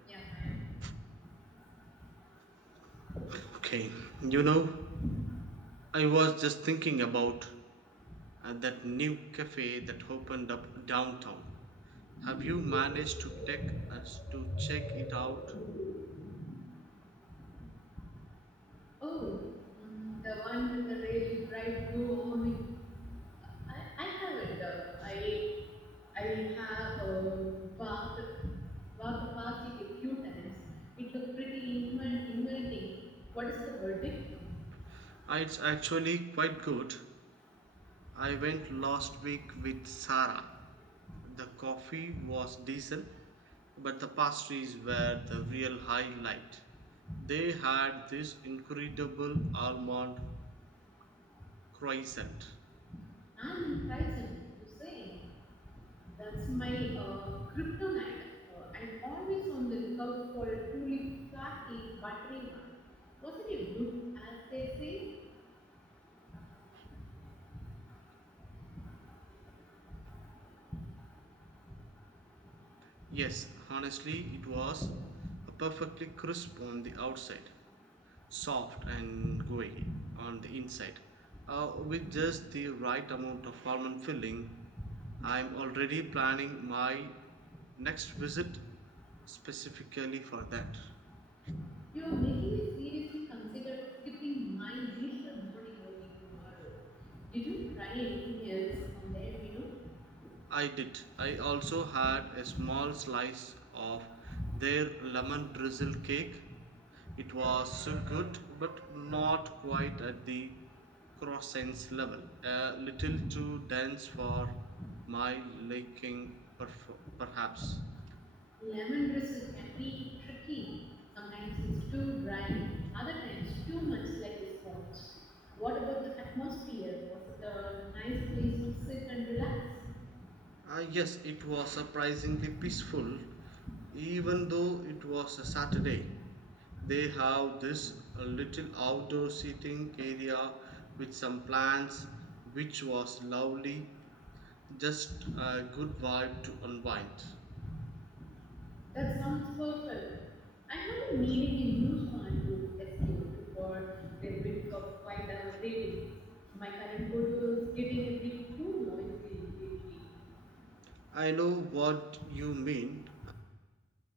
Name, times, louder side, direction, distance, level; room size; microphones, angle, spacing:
voice 1, 0.1-0.5 5.0-5.1 13.6-13.7 19.0-19.4 19.8-22.6 23.7-25.4 26.1-27.5 27.8-28.0 29.0-29.5 30.0-30.5 31.1-32.9 33.3-34.1 45.0-45.1 53.4-54.3 54.8-55.0 56.2-58.1 58.5-61.0 61.3-62.5 63.2-63.9 64.2-65.0 79.8-79.9 91.5-91.6 91.9-93.0 93.4-93.8 94.2-95.9 96.6-96.7 97.5-98.7 99.0-99.6 101.2-101.3 107.9-108.0 109.7-109.8 113.0-113.3 117.6-117.7 118.6-120.0 120.5-120.7 121.2-122.6 122.9-125.0 125.6-126.1 126.3-129.5 132.2-132.4 135.4-135.9 148.9-150.0 150.7-153.2 153.5-153.8 154.2-156.0 156.6-158.3 158.6-159.7, equal, 10° left, 3.6 m, -37 dB
voice 2, 3.3-4.9 5.9-7.6 8.4-11.5 12.2-15.6 34.9-37.1 38.1-40.5 41.2-43.2 43.8-46.6 47.2-50.3 51.7-52.5 66.7-66.8 73.1-74.9 75.5-77.6 78.3-79.9 80.2-81.0 81.5-84.7 85.2-87.2 87.8-88.6 89.3-90.9 100.5-106.5 106.9-110.6 111.2-114.5 115.1-117.8 130.6-133.6 133.9-136.0 136.8-142.1 142.5-143.9 144.4-147.3 161.1-163.3, right 4 dB, 75° right, 0.6 m, -36 dB
sound 1, 11.9-16.7, equal, 45° left, 3.9 m, -41 dB
27.5 x 22.0 x 2.3 m
head